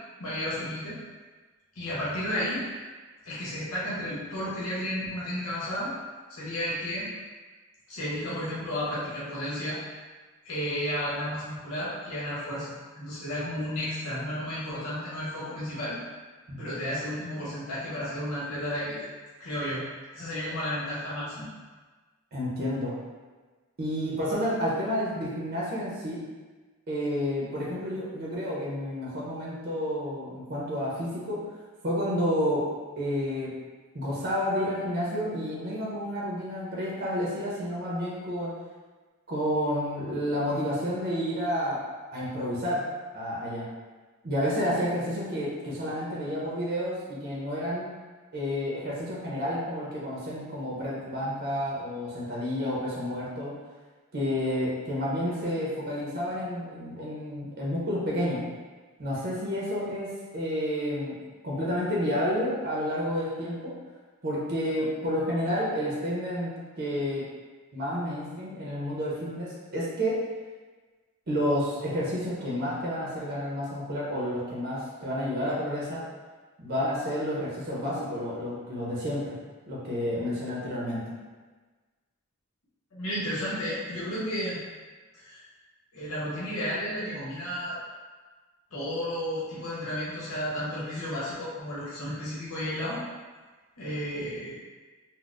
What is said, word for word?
vaya a llegar a su límite. Y a partir de ahí, el que se destaca entre todos los que ya tienen una técnica avanzada sería el que se dedica, por ejemplo, a practicar potencia, eh, a ganar masa muscular y a ganar fuerza. Entonces da como un extra, no es lo más importante, no es el foco principal, pero te da ese último porcentaje para ser un atleta de élite, creo yo. Esa sería como la ventaja máxima. Entiendo. Y pasando al, al tema del, del gimnasio en sí, eh, por ejemplo, yo, yo creo que mi mejor momento en cuanto a físico fue cuando eh, gozaba de ir al gimnasio y no iba con una rutina preestablecida, sino más bien con, con la motivación de ir a, a improvisar a- allá. Y a veces hacía ejercicios que, que solamente veía por videos y que no eran eh, ejercicios generales como los que conocemos como press banca o sentadilla o peso muerto, que, que más bien se focalizaban en, en- en músculos pequeños. No sé si eso es eh, completamente viable a lo largo del tiempo, porque por lo general el statement que más mainstream en el mundo del fitness es que los ejercicios que más te van a hacer ganar masa muscular o los que más te van a ayudar a progresar van a ser los ejercicios básicos, los, los- los de siempre, los que mencioné anteriormente. Mira, interesante, ¿eh? Yo creo que eh, la rutina ideal es la que combina todos los tipos de entrenamiento, o sea, tanto ejercicios básicos como los que son específicos y aislados. Eh,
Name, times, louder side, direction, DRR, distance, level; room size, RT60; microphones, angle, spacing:
voice 1, 0.2-1.0 1.7-2.6 3.3-5.9 6.3-7.1 7.9-9.8 10.4-16.0 16.6-19.1 19.4-19.8 20.1-21.5 82.9-84.6 85.1-85.4 85.9-87.8 88.7-93.0 93.8-94.6, equal, 80° left, -8 dB, 0.9 m, -32 dB
voice 2, 22.3-23.0 23.8-26.2 26.9-31.4 31.8-32.7 33.0-33.6 33.9-38.5 39.3-41.8 42.1-42.9 43.1-43.7 44.2-47.9 48.3-53.6 54.1-58.4 59.0-63.8 64.2-67.3 67.7-70.2 71.3-76.0 76.6-79.4 79.7-81.0, equal, 45° right, -6 dB, 0.6 m, -30 dB
3.9 x 2.1 x 2.4 m, 1.3 s
head